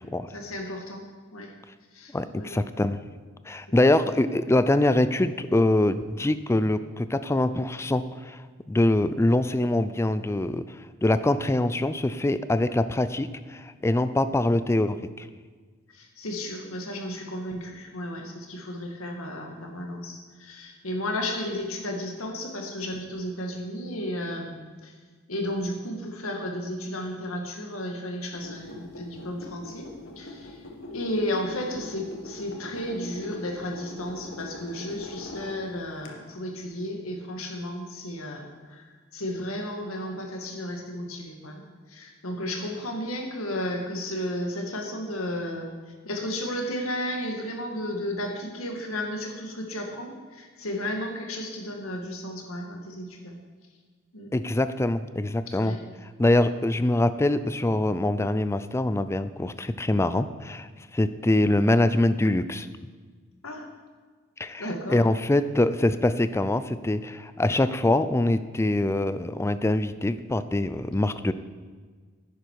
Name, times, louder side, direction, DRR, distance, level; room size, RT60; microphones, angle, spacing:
voice 1, 0.3-1.1 1.3-1.5 1.9-2.6 15.9-24.9 25.3-29.9 30.2-30.6 30.9-41.6 41.9-45.7 46.0-53.3 54.1-54.3 55.6-55.8 56.2-56.3 63.4-63.7 64.6-65.0, left 1 dB, 85° left, 2 dB, 1.9 m, -33 dB
voice 2, 2.1-3.0 3.5-8.4 8.7-10.6 11.0-15.3 54.3-55.8 56.2-60.7 60.9-62.7 64.4-71.3, left 1 dB, 15° left, 13 dB, 0.4 m, -24 dB
sound 1, 28.3-36.1, left 1 dB, 65° left, 1.4 m, -42 dB
10.5 x 10.0 x 4.7 m, 1.5 s
head